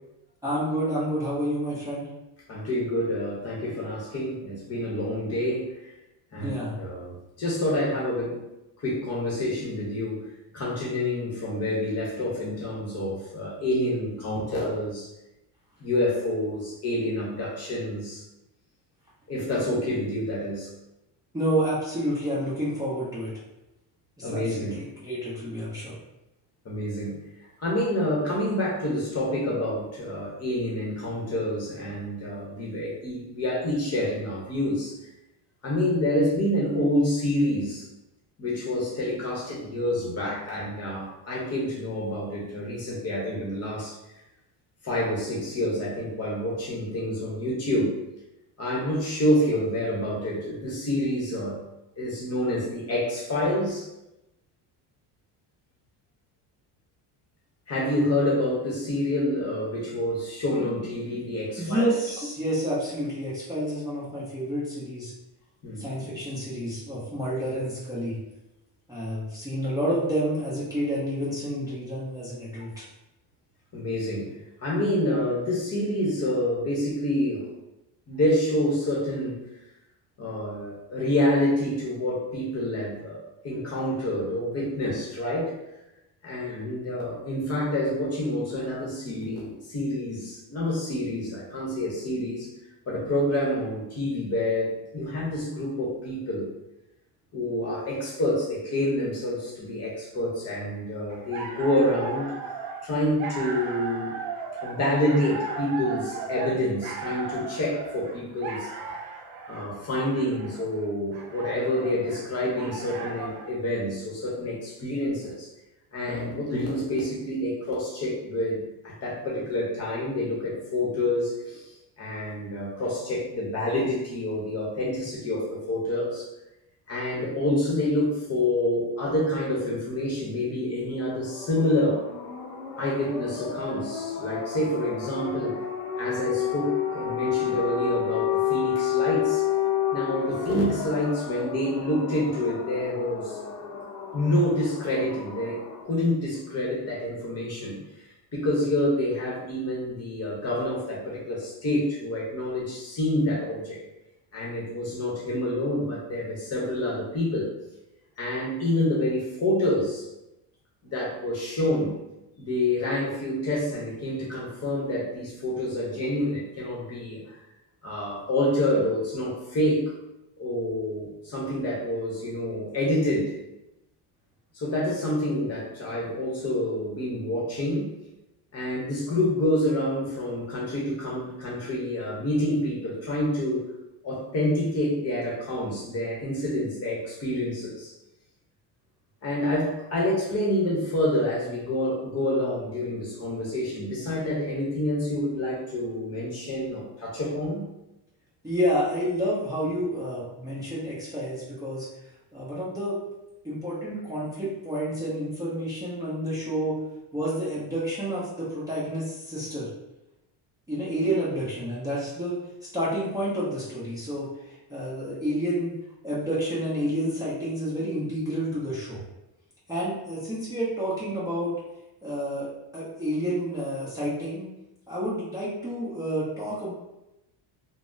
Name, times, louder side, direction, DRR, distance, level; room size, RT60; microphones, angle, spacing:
voice 1, 0.4-2.1 6.3-6.8 21.3-23.3 24.2-26.0 60.6-60.7 61.6-65.1 65.8-68.2 68.9-72.8 198.4-201.9 202.3-203.0 203.4-206.8 207.1-209.7 210.7-212.4 212.7-215.7 216.0-219.0 219.7-221.5 222.0-224.5 224.9-226.7, equal, 10° right, -9 dB, 0.7 m, -29 dB
voice 2, 2.5-5.7 6.3-8.4 8.8-10.2 10.5-15.1 15.8-18.2 19.3-20.7 24.2-24.8 26.6-27.2 27.6-35.0 35.6-37.8 38.4-44.0 44.8-47.9 48.6-51.6 52.0-53.9 57.7-61.9 65.6-65.8 73.7-74.3 74.6-77.5 78.1-79.4 80.2-85.5 86.2-92.5 92.9-96.5 97.3-102.3 102.8-104.2 104.6-108.7 109.5-115.5 115.9-121.7 122.0-126.3 126.9-132.0 132.8-135.5 136.0-139.4 139.9-143.4 144.1-145.6 145.8-147.8 148.3-153.8 154.3-157.5 158.2-160.1 160.9-161.9 162.4-167.2 167.8-169.9 170.4-173.3 174.5-177.9 178.5-183.7 184.0-187.9 189.2-197.6, left 1 dB, 35° left, -4 dB, 0.8 m, -27 dB
sound 1, 101.1-113.5, right 5 dB, 55° right, 0.5 m, -36 dB
sound 2, 131.0-145.8, left 10 dB, 85° left, 0.6 m, -30 dB
3.3 x 2.0 x 2.6 m, 0.92 s
cardioid pair, 130°, 44 cm